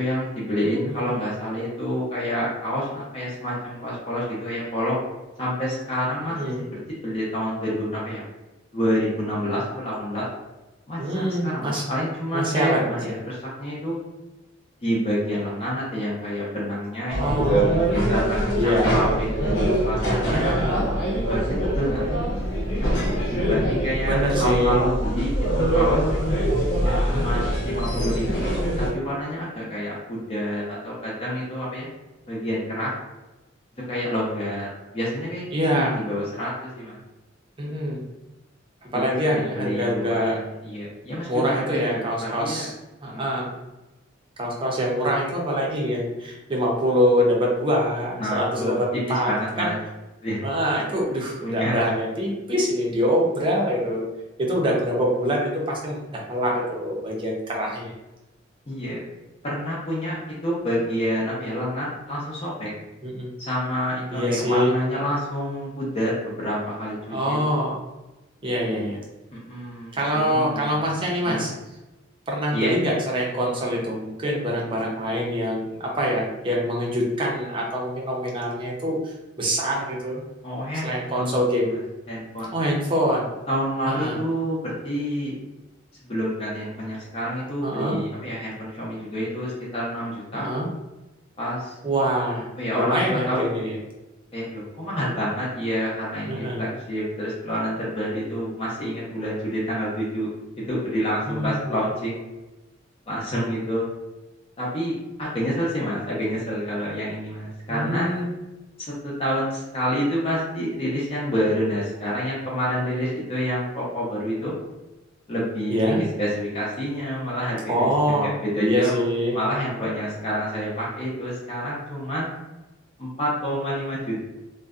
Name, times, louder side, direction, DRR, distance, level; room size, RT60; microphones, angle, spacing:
voice 1, 0.0-5.0 5.4-6.6 7.0-8.2 8.7-10.3 10.9-14.0 14.8-20.7 21.3-22.1 22.8-26.0 26.8-28.4 28.8-31.9 32.3-32.9 33.9-34.7 34.9-35.4 35.7-37.0 38.9-41.7 42.2-42.7 43.1-43.2 48.2-49.8 50.2-50.4 51.4-51.9 58.7-59.0 59.4-62.7 63.4-67.6 69.3-71.5 72.5-72.8 80.4-81.8 82.1-82.5 83.5-85.4 86.0-90.5 91.4-91.7 92.6-93.4 94.3-100.3 100.6-102.2 103.1-103.9 104.6-108.1 108.8-114.5 115.3-122.3 123.0-124.3, equal, 30° left, -6 dB, 0.5 m, -28 dB
voice 2, 11.0-11.9 12.3-13.2 17.1-17.8 18.6-18.9 20.3-20.9 23.4-23.6 24.0-24.8 35.5-36.0 37.6-38.0 38.8-40.3 41.3-42.7 43.0-43.5 44.4-48.7 49.1-49.3 49.6-49.7 50.4-54.1 54.4-57.9 63.0-63.3 64.1-64.7 67.1-67.8 68.4-69.0 69.9-71.5 72.3-80.2 80.8-81.8 82.5-83.3 83.9-84.2 87.6-88.0 90.3-90.7 91.8-93.7 96.3-96.6 101.3-101.8 107.7-108.3 115.7-116.0 117.7-118.3 118.6-119.3, equal, 25° right, -3 dB, 0.6 m, -24 dB
sound 1, 17.1-28.9, right 1 dB, 65° left, 0.8 m, -23 dB
2.5 x 2.2 x 2.3 m, 1.0 s
head